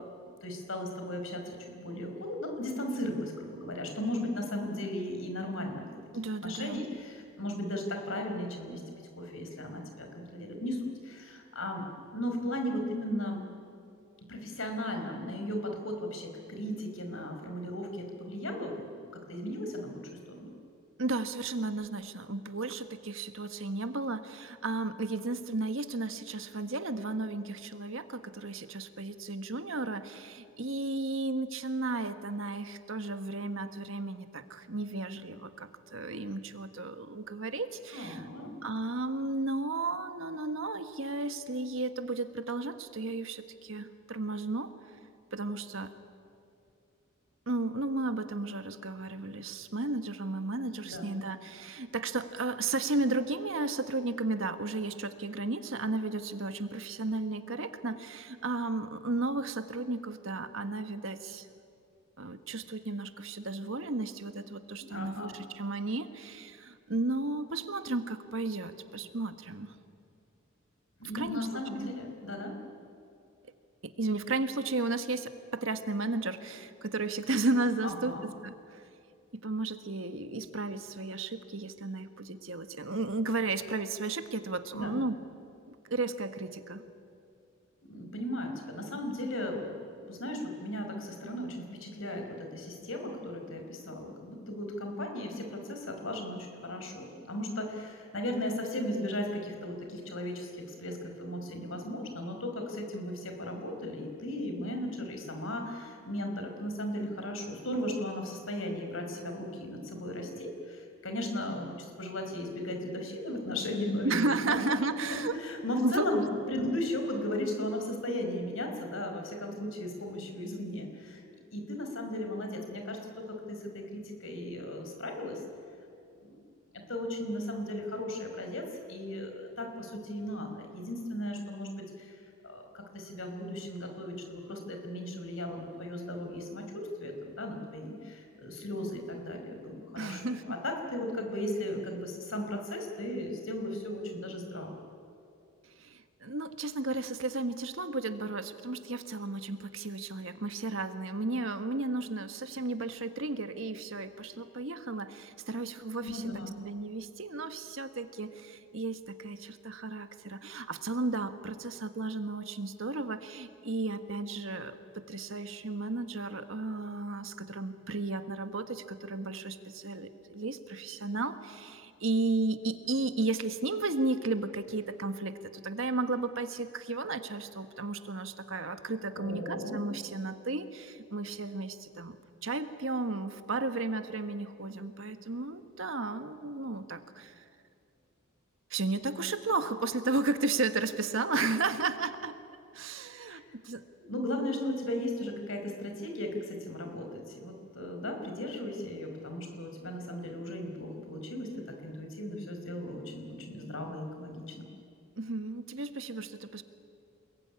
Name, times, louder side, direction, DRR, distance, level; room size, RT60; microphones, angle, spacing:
voice 1, 0.0-6.0 6.4-8.8 9.1-11.8 12.1-13.4 14.3-20.5 37.9-38.6 50.8-51.1 64.9-65.3 71.0-72.6 77.8-78.3 84.7-84.9 87.9-89.8 90.1-114.6 115.1-121.2 121.5-125.4 126.3-126.4 126.9-128.6 128.9-131.7 132.0-144.7 156.0-156.6 179.1-179.8 193.3-193.5 194.1-201.5 201.8-204.7, left 1 dB, 70° left, 4 dB, 4.9 m, -36 dB
voice 2, 6.1-6.8 21.0-38.3 38.6-44.7 45.3-45.9 47.5-61.5 62.2-69.7 71.0-71.5 71.8-71.9 73.8-78.8 79.4-85.2 85.7-86.8 114.0-115.4 115.8-116.5 140.0-140.6 145.8-156.3 156.6-182.2 182.4-187.4 188.7-192.4 192.7-193.8 205.2-206.6, right 3 dB, 70° right, 9 dB, 1.5 m, -34 dB
27.5 x 21.5 x 9.8 m, 2.5 s
head